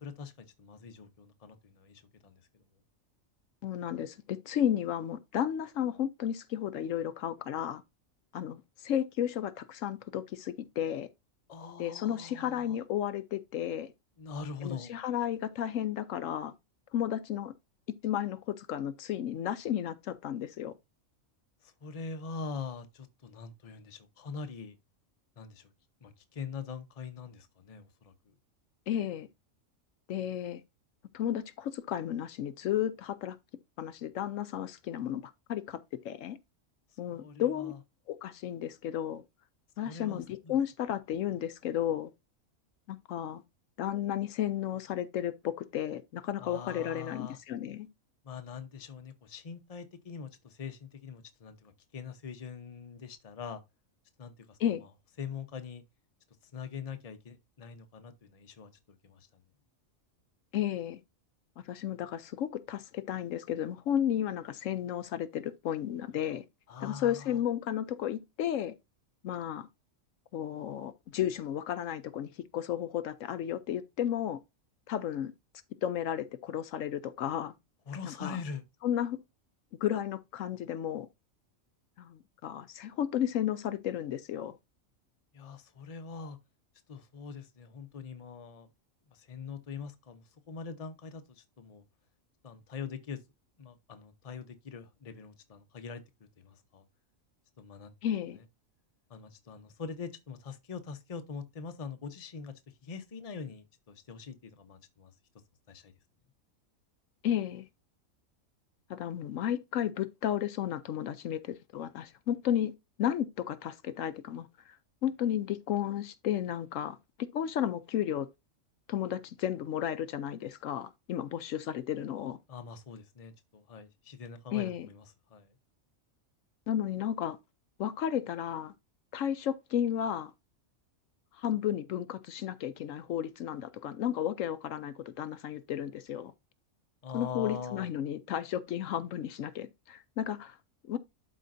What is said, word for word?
それは確かにちょっとまずい状況なかなというのは印象を受けたんですけども。そうなんです。で、ついにはもう旦那さんは本当に好き放題いろいろ買うから、あの、請求書がたくさん届きすぎて、で、その支払いにあ追われてて、あ、なるでも支ほど。払いが大変だから、友達のいちまん円の小遣いもついになしになっちゃったんですよ。それはちょっと何と言うんでしょう、かなり、なんでしょう、きまあ、危険な段階なんですかね、おそらく。ええ。で、友達小遣いもなしにずーっと働きっぱなしで、旦那さんは好きなものばっかり買ってて、もうそれどう見てはもおかしいんですけど、それ私はもう離はすごい婚したらって言うんですけど、なんか、旦那に洗脳されてるっぽくて、なかなか別れられないんでああ、すよね。まあ、なんでしょうね、こう身体的にもちょっと精神的にもちょっとなんていうか、危険な水準でしたら、ちょっとなんていうか、その、まええ。あ、専門家にちょっとつなげなきゃいけないのかなというような印象はちょっと受けましたね。ええ。私もだからすごく助けたいんですけども、本人はなんか洗脳されてるっぽいので、だからそういう専ああ、門家のとこ行って、まあ、こう、住所もわからないとこに引っ越す方法だってあるよって言っても、多分突き止められて殺されるとか、殺なんか、される。そんなふぐらいの感じでもう、なんか、せほんとに洗脳されてるんですよ。いやー、それは、ちょっとそうですね、本当に、まあ、まあ、洗脳と言いますか、もうそこまで段階だとちょっともう、ちょっとあの、対応できるまあ、あの、対応できるレベルもちょっとあの、限られてくると言いますか、ちょっと、まあ、なんてええ、言うんでしょうね。あの、ま、ちょっとあの、それでちょっともう助けよう助けようと思って、まずあの、ご自身がちょっと疲弊しすぎないようにちょっとして欲しいっていうのが、まあ、ちょっとまず一つお伝えしたいですね。ええ。ただもう毎回ぶっ倒れそうな友達見てると、私本当になんとか助けたいというか、もう本当に離婚して、なんか、離婚したらもう給料、友達全部もらえるじゃないですか、今没収されてるのを。ああ、ま、そうですね。ちょっと、はい、自然な考えだと思いええ。ます。はい。なのになんか、別れたら、退職金は半分に分割しなきゃいけない法律なんだとか、なんかわけわからないこと旦那さん言ってるんですよ。その法律ないああ。のに退職金半分にしなきゃなんか、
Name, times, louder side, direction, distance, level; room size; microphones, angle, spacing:
voice 1, 0.0-2.7 11.5-12.8 14.2-14.9 21.6-24.8 25.4-25.7 26.0-28.1 37.1-37.8 39.8-40.6 46.4-47.4 48.2-53.6 54.2-54.9 55.2-55.8 56.5-58.7 59.0-59.4 66.7-67.4 77.9-78.6 85.3-86.4 86.9-88.7 89.1-91.8 92.4-93.2 93.6-96.0 96.4-96.8 97.6-97.9 98.4-98.5 99.1-102.5 102.8-105.1 105.7-105.9 122.5-125.0 125.3-125.5 137.0-137.9, left 5 dB, 35° left, 0.8 m, -43 dB
voice 2, 3.6-7.8 8.3-11.1 11.8-13.9 14.6-16.5 16.9-17.5 18.0-20.7 28.9-29.3 30.1-30.6 31.1-33.4 33.8-35.8 36.0-36.4 37.0-37.7 38.1-39.2 39.8-42.1 42.9-43.4 43.8-47.9 54.6-54.8 60.5-61.0 61.6-66.4 66.8-68.7 69.2-69.7 70.3-74.4 74.9-75.3 75.8-77.5 78.0-78.4 78.8-79.2 79.8-81.1 82.0-84.6 98.0-98.4 107.2-107.7 108.9-112.7 113.0-114.8 115.0-118.3 118.9-122.4 124.5-124.9 126.7-127.4 127.8-128.7 129.1-130.3 131.3-136.3 137.1-140.6 140.9-141.0, left 10 dB, 75° left, 0.9 m, -33 dB
12.0 x 4.2 x 2.5 m
omnidirectional pair, 1.4 m